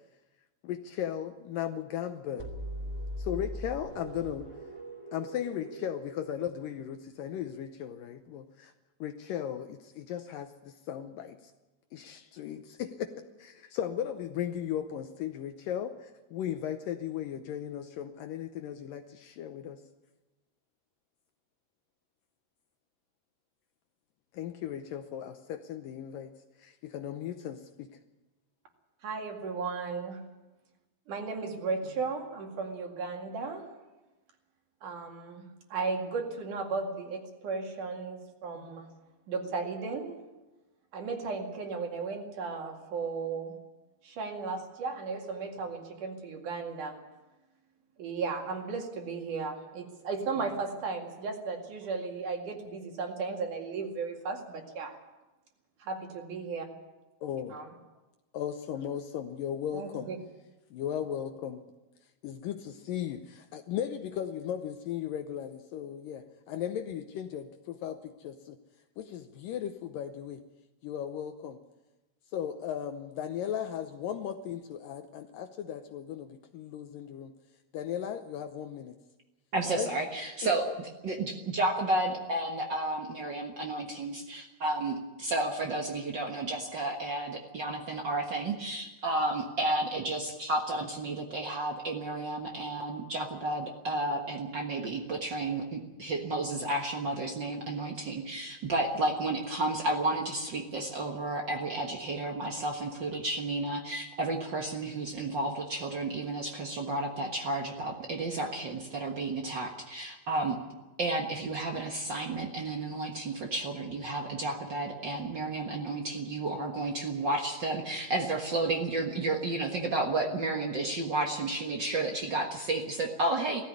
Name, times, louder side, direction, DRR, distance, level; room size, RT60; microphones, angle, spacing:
voice 1, 0.6-2.5 3.2-4.5 5.1-8.7 9.0-11.4 11.9-13.1 13.4-19.8 24.3-26.3 26.6-27.9 57.2-57.6 58.3-60.1 60.7-61.6 62.2-68.6 69.0-70.4 70.8-71.6 72.3-77.3 77.7-79.0 79.7-79.9 80.4-80.5, left 10 dB, 75° left, 7 dB, 2.1 m, -36 dB
sound 1, 2.4-7.1, equal, 10° right, 3.1 m, -41 dB
voice 2, 29.0-30.2 31.1-33.8 34.8-38.9 39.3-40.2 40.9-43.6 44.0-47.0 48.0-55.0 55.8-56.7 57.5-57.7 59.7-60.2, right 4 dB, 55° right, 3 dB, 3.4 m, -35 dB
voice 3, 79.5-110.6 111.0-123.6, right 2 dB, 85° right, 1 dB, 1.0 m, -32 dB
18.5 x 14.5 x 9.7 m, 1.1 s
omnidirectional pair, 4.6 m